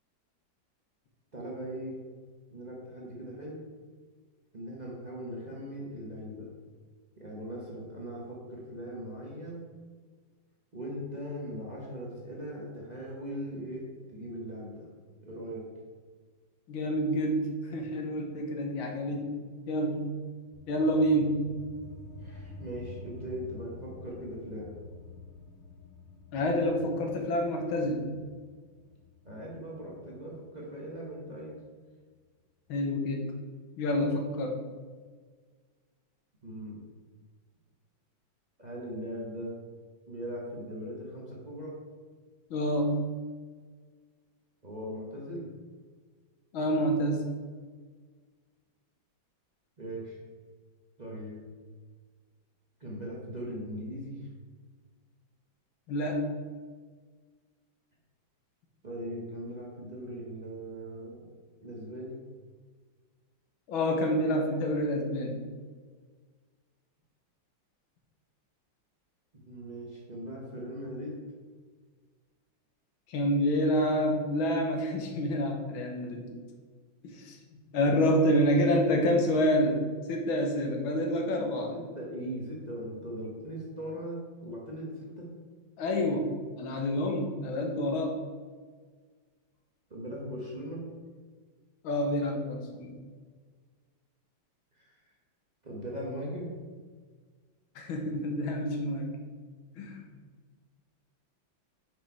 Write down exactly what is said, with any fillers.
تعالى بقى ايه نلعب تحدي كده حلو، ان احنا نحاول نخمن اللعيبه. يعني مثلا انا هفكر في لاعب معين، وانت من عشر اسئله تحاول ايه تجيب اللاعب ده. ايه رايك؟ جامد جدا. حلوة الفكرة دي عجبتني. يلا، يلا بينا. ماشي، ابدا انت بقى تفكر كده في لاعب. عادي لو فكرت في لاعب معتزل. عادي بقى براحتك، بقى فكر في اي لاعب انت عايزه. حلو جدا. يلا فكر. مم. هل اللاعب ده بيلعب في الدوريات الخمسه الكبرى؟ اه. هو معتزل؟ اه معتزل. ماشي. طيب، كان بيلعب في الدوري الانجليزي؟ لا. طيب، كان بيلعب في الدوري ال- الاسباني؟ اه كان بيلعب في الدوري الاسباني. ماشي، كان بيلعب في ريال مدريد؟ كان بيلعب، لا ما كانش بيلعب في ريال مدريد. قربت من كده. انت كام سؤال؟ ستة أسئلة، فاضل لك أربعة. ستة ايه ستة؟ وانت ضربتني ستة مرة واحدة، طلعتني ستة. أيوه، أنا عددهم بدأت وراك. طب بيلعب في برشلونة؟ اه بيلعب في برشلونة. طب بيلعب مهاجم؟ لا مش مهاجم.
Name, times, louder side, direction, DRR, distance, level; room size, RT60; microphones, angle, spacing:
voice 1, 1.3-2.0 2.5-3.6 4.5-6.5 7.2-9.6 10.7-14.9 15.2-15.7 22.2-24.8 29.2-31.6 36.4-36.8 38.6-39.5 40.1-41.8 44.6-45.5 49.8-50.2 51.0-51.4 52.8-54.3 58.8-61.3 61.6-62.2 69.3-71.2 81.7-85.3 89.9-90.8 94.7-95.0 95.6-96.5, equal, 30° right, -4 dB, 0.9 m, -39 dB
voice 2, 16.7-19.3 19.7-20.2 20.7-21.5 26.3-28.0 32.7-33.3 33.8-34.6 42.5-43.0 46.5-47.2 55.9-56.3 63.7-65.4 73.1-76.3 77.1-79.8 80.1-81.7 85.8-86.3 86.6-88.2 91.8-92.9 97.8-99.1 99.8-100.0, equal, 90° left, 2 dB, 1.9 m, -28 dB
sound 1, 20.5-31.6, left 2 dB, 65° left, 0.7 m, -50 dB
6.1 x 5.1 x 4.7 m, 1.5 s
omnidirectional pair, 2.1 m